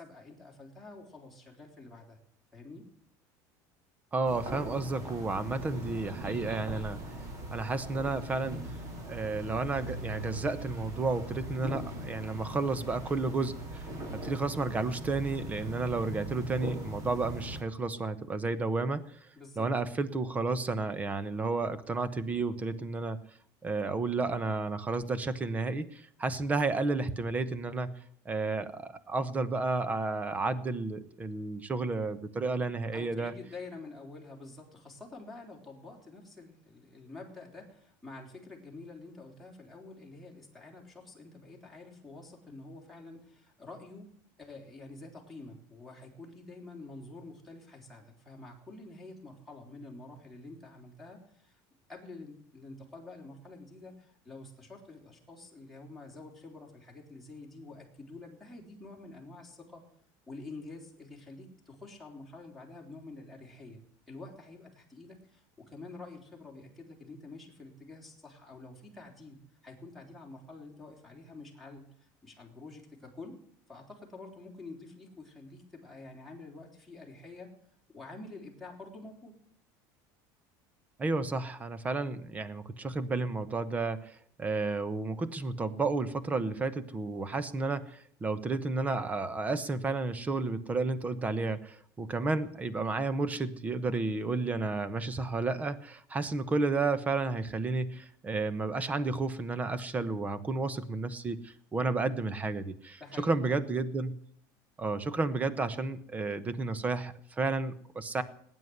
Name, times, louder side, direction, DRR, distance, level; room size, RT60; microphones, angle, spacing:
voice 1, 0.0-2.2 2.5-2.9 19.4-19.7 32.9-44.1 44.4-51.6 51.9-59.8 60.3-63.8 64.1-69.4 69.6-73.4 73.7-77.6 77.9-79.3 103.0-103.4, left 3 dB, ahead, -3 dB, 4.0 m, -48 dB
voice 2, 4.1-7.0 7.5-8.7 9.0-13.8 14.1-19.1 19.6-23.2 23.6-27.9 28.2-33.3 81.0-104.2 104.8-108.2, right 3 dB, 15° right, 15 dB, 1.0 m, -32 dB
sound 1, 4.2-17.6, right 1 dB, 35° right, 3.7 m, -40 dB
18.0 x 9.7 x 8.0 m, 0.65 s
cardioid pair, 155°, 9 cm